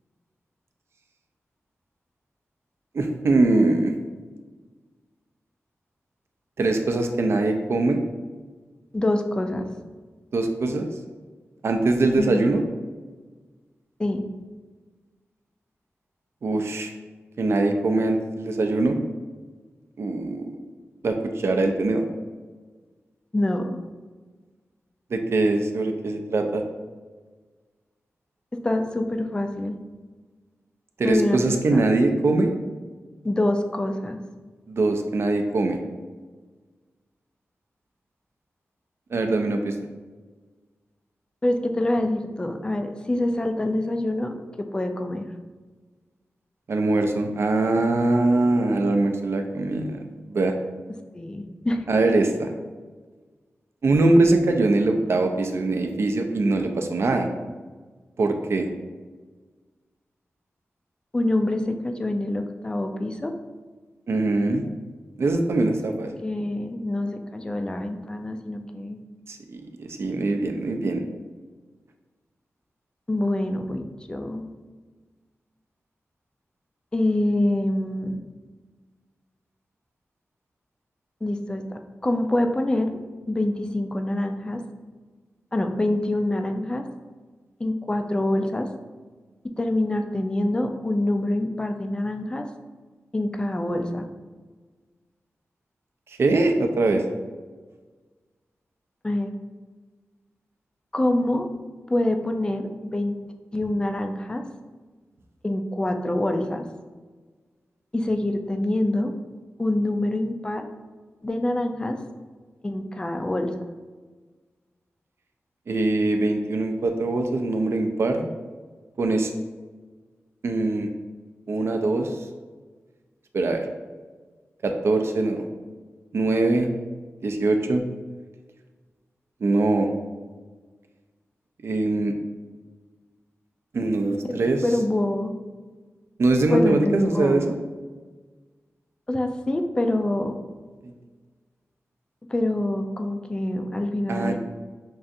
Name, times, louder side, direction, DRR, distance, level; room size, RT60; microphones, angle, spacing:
voice 1, 2.9-3.9 6.6-8.0 10.3-10.9 11.6-12.6 16.4-16.9 17.4-19.0 20.0-20.5 21.0-22.1 25.1-26.6 31.0-32.5 34.7-35.8 39.1-39.8 46.7-50.5 51.9-52.5 53.8-57.3 58.2-58.7 64.1-64.6 65.2-66.1 69.3-71.0 96.1-97.0 115.7-118.2 119.0-119.3 120.4-120.9 121.5-122.2 123.3-123.6 124.6-125.4 126.1-126.7 127.2-127.8 129.4-129.9 131.6-132.1 133.7-134.6 136.2-137.6 140.8-140.9 144.1-144.4, right 2 dB, 60° right, 5 dB, 0.4 m, -22 dB
voice 2, 8.9-9.7 12.2-12.5 14.0-14.2 23.3-23.8 28.6-29.8 31.0-31.9 33.2-34.2 41.4-45.3 51.1-51.8 61.1-63.3 65.7-65.8 66.2-69.0 73.1-74.5 76.9-78.2 81.2-82.9 83.3-84.6 85.5-86.8 87.6-88.7 89.6-92.4 93.1-94.1 99.0-99.3 100.9-101.5 101.9-103.2 103.5-104.4 105.4-106.6 107.9-109.1 109.6-110.7 111.2-112.0 112.6-113.5 134.3-134.4 134.6-135.4 136.5-137.5 139.1-140.3 142.3-144.4, left 1 dB, 20° left, 5 dB, 0.3 m, -25 dB
5.4 x 2.4 x 2.6 m, 1.4 s
wide cardioid pair, 135°, 5 cm